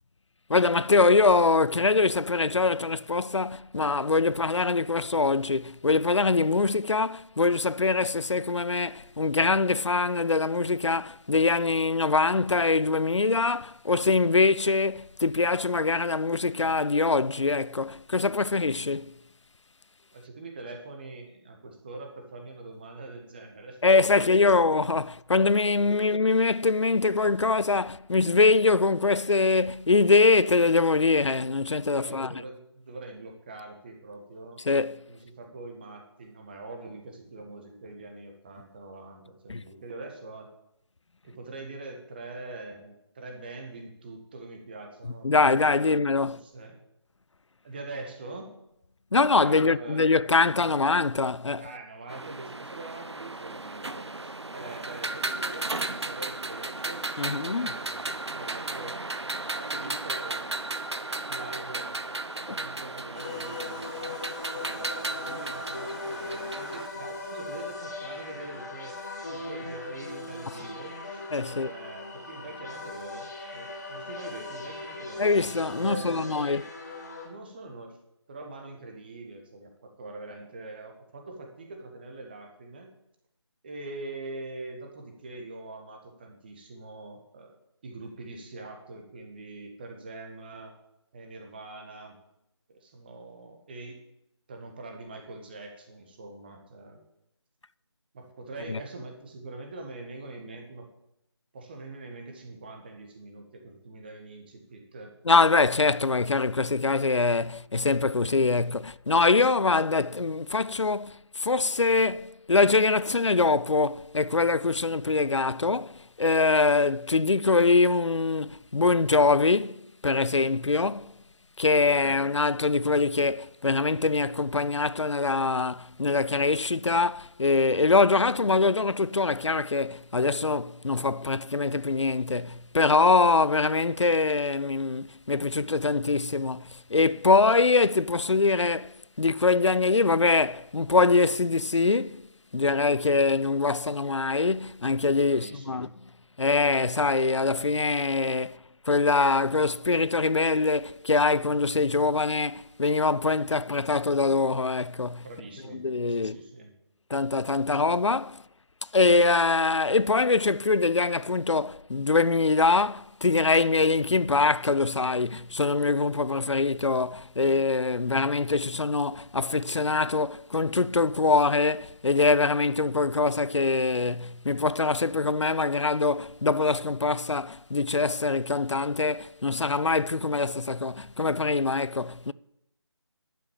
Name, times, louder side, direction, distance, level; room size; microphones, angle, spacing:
voice 1, 0.5-19.2 23.8-32.4 34.7-35.0 39.5-39.6 45.2-46.4 49.1-51.7 57.2-57.8 62.5-62.6 71.3-71.7 75.2-76.6 98.7-98.8 105.3-121.1 121.6-142.2 142.5-145.9 146.4-148.6 148.9-155.3 155.8-156.3 157.1-158.4 158.9-182.3, left 4 dB, 75° left, 0.4 m, -23 dB
voice 2, 20.1-23.8 24.1-24.6 25.9-26.1 31.9-34.6 35.1-40.5 41.2-46.8 47.6-48.5 49.4-50.1 51.6-59.1 59.5-60.6 61.3-62.0 62.5-64.3 64.5-69.0 69.3-73.3 73.5-75.2 75.8-76.4 77.2-78.0 78.3-82.9 83.6-87.6 87.8-90.7 91.1-92.2 92.7-94.0 94.5-97.0 98.1-100.9 101.5-105.1 121.8-122.2 145.3-145.8 155.2-156.7, right 2 dB, 20° right, 1.4 m, -43 dB
sound 1, 52.1-66.9, right 2 dB, 65° right, 1.0 m, -35 dB
sound 2, 63.1-77.3, left 2 dB, 35° left, 2.8 m, -39 dB
sound 3, 63.1-63.6 64.8-66.3 66.9-68.9 69.2-72.7 73.2-75.0 75.4-76.3, left 2 dB, ahead, 1.8 m, -56 dB
11.5 x 6.0 x 8.9 m
figure-of-eight pair, 160°, 15 cm